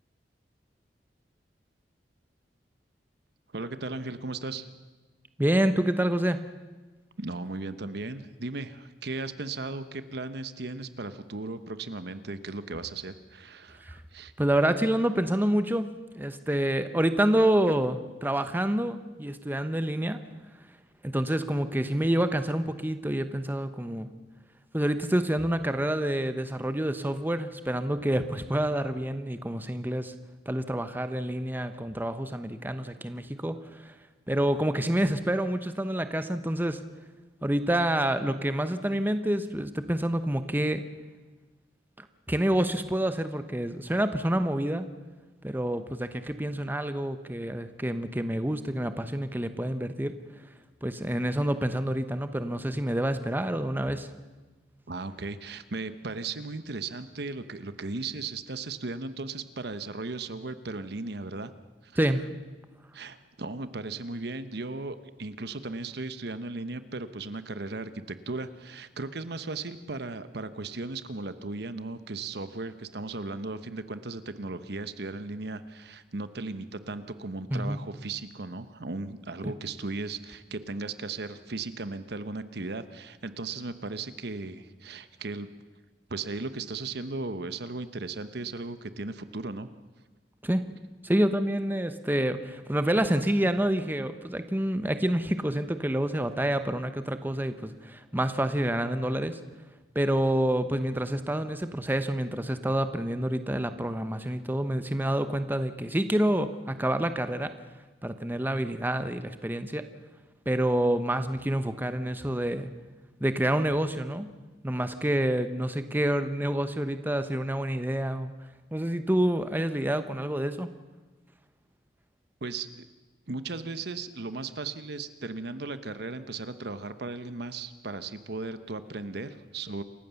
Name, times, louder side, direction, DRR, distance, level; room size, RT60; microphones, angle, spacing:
voice 1, 3.5-4.7 7.2-14.3 54.9-61.5 61.8-61.9 62.9-85.5 86.1-89.7 122.4-122.8 123.3-129.8, right 3 dB, 65° right, 12 dB, 1.1 m, -36 dB
voice 2, 5.4-6.4 13.8-13.9 14.4-15.9 16.1-20.2 21.0-24.1 24.7-30.1 30.5-33.9 34.3-36.8 37.4-40.8 42.0-44.9 45.4-50.1 50.8-54.1 62.0-62.2 77.5-77.8 79.4-79.5 90.4-90.6 91.0-99.4 99.9-107.5 108.0-109.9 110.5-112.7 113.2-114.3 114.6-118.3 118.7-120.7, right 1 dB, 10° right, 10 dB, 1.0 m, -28 dB
28.0 x 15.0 x 7.1 m, 1.2 s
head